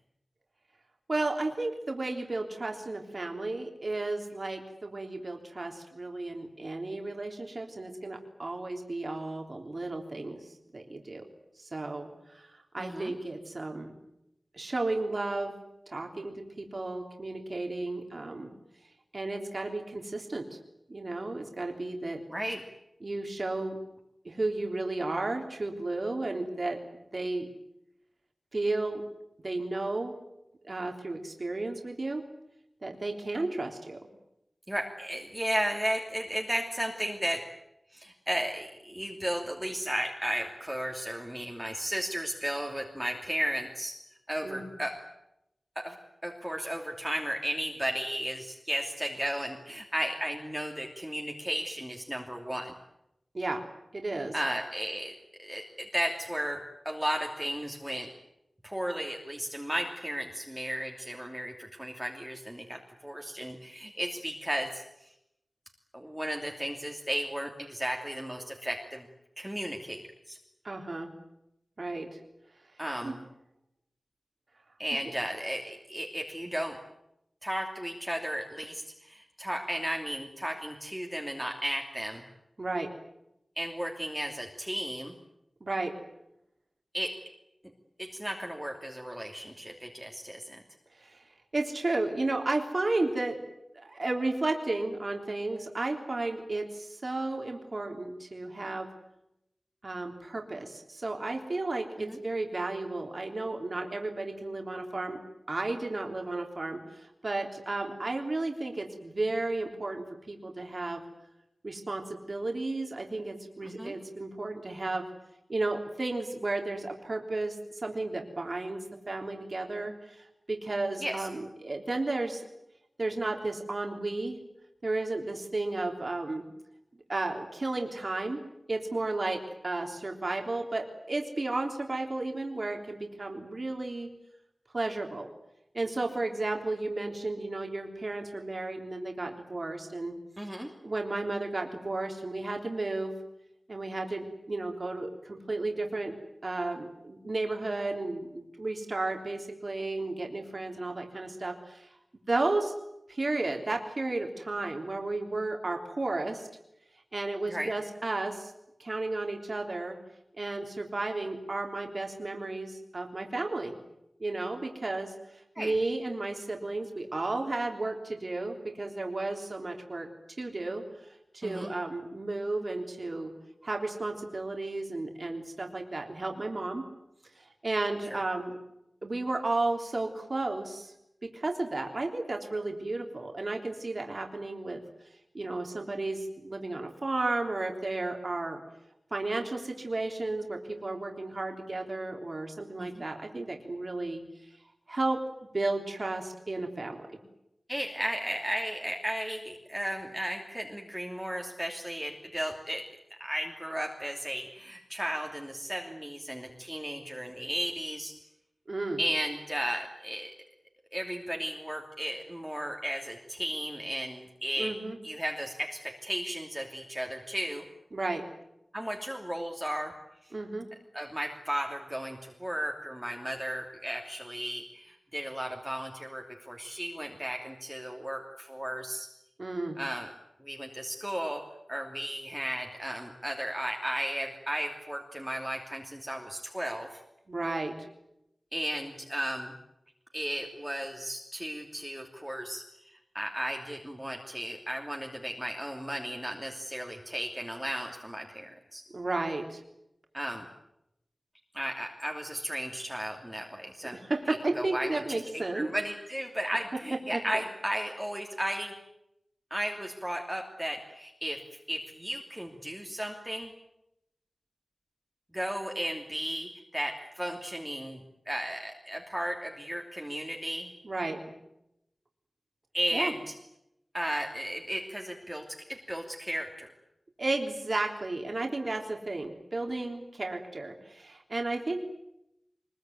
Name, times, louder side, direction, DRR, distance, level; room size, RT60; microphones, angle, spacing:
voice 1, 1.1-10.5 10.7-11.2 11.6-13.9 14.5-15.5 15.9-18.5 19.1-20.6 20.9-22.2 23.0-23.8 24.3-26.8 27.1-27.5 28.5-29.0 29.4-30.1 30.6-32.2 32.8-34.0 44.4-44.7 53.3-53.6 53.9-54.4 70.6-71.1 71.8-72.2 73.0-73.2 82.6-82.9 85.6-85.9 91.0-91.2 91.5-93.4 93.7-98.9 99.8-105.2 105.5-111.0 111.6-115.1 115.5-122.5 123.0-124.4 124.8-126.5 127.1-128.4 128.7-134.1 134.7-135.3 135.7-140.1 140.8-143.1 143.7-146.1 146.4-151.9 152.3-152.7 153.1-156.5 157.1-158.5 158.8-160.0 160.4-163.8 164.2-170.1 170.4-171.1 171.3-173.3 173.6-176.8 177.4-178.5 179.0-180.9 181.3-184.8 185.3-188.6 189.1-194.2 194.9-195.2 195.5-197.1 208.7-209.0 214.6-215.0 217.9-218.2 220.3-220.7 229.4-229.8 237.3-237.9 248.9-249.6 253.9-255.7 257.1-257.2 270.8-271.2 272.9-273.1 277.2-281.8, right 2 dB, 55° right, 3 dB, 3.4 m, -33 dB
voice 2, 12.8-13.1 22.3-22.6 34.7-37.4 37.9-43.9 44.3-45.0 45.7-45.9 46.2-52.7 54.3-58.1 58.6-65.1 65.9-69.1 69.4-70.4 72.8-73.2 74.8-76.8 77.4-82.2 83.6-85.1 86.9-87.2 88.0-90.6 102.0-102.2 113.6-113.9 121.0-121.3 140.4-140.7 157.5-157.7 165.6-165.7 171.4-171.7 178.1-178.2 192.8-193.0 197.7-202.9 203.2-208.2 209.0-210.3 210.9-214.7 215.0-217.6 218.7-219.9 220.9-229.1 229.8-230.1 230.4-231.4 231.7-237.0 238.5-239.5 240.1-248.8 250.1-250.5 251.5-254.0 254.6-258.7 259.5-261.4 261.7-263.5 265.3-268.0 268.3-270.7 272.7-273.3 273.9-276.7, equal, 10° right, 1 dB, 2.9 m, -34 dB
24.5 x 22.0 x 9.3 m, 0.83 s
wide cardioid pair, 75°, 0 cm